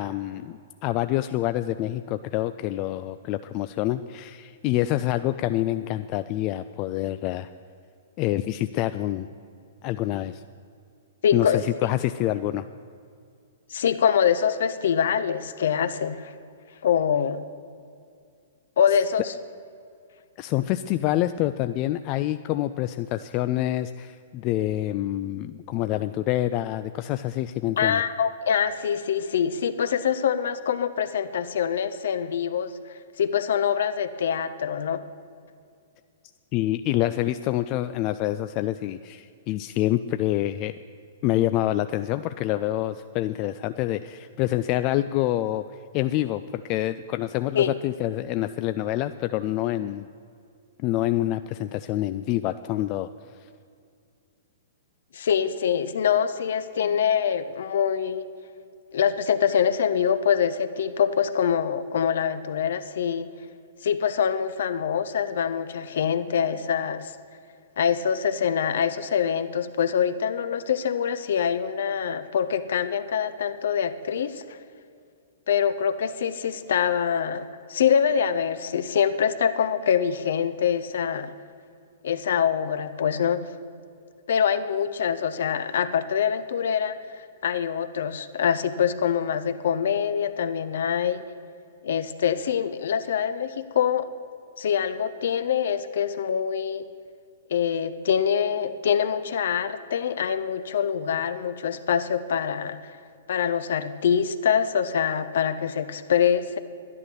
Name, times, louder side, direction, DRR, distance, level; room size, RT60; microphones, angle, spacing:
voice 1, 0.0-7.5 8.2-9.3 9.8-10.4 11.3-12.7 20.4-28.0 36.5-40.7 41.2-50.1 50.8-53.1, left 14 dB, 40° left, 11 dB, 0.4 m, -27 dB
voice 2, 11.2-11.6 13.7-16.3 16.8-17.4 18.8-19.3 27.8-32.7 33.2-35.0 47.5-47.7 55.1-58.3 58.9-63.3 63.8-67.1 67.8-74.6 75.5-81.3 82.0-83.4 84.3-91.2 91.8-94.1 94.6-96.8 97.5-103.0 103.3-106.6, left 8 dB, 65° left, 12 dB, 0.8 m, -24 dB
11.0 x 11.0 x 6.9 m, 2.3 s
figure-of-eight pair, 115°, 0 cm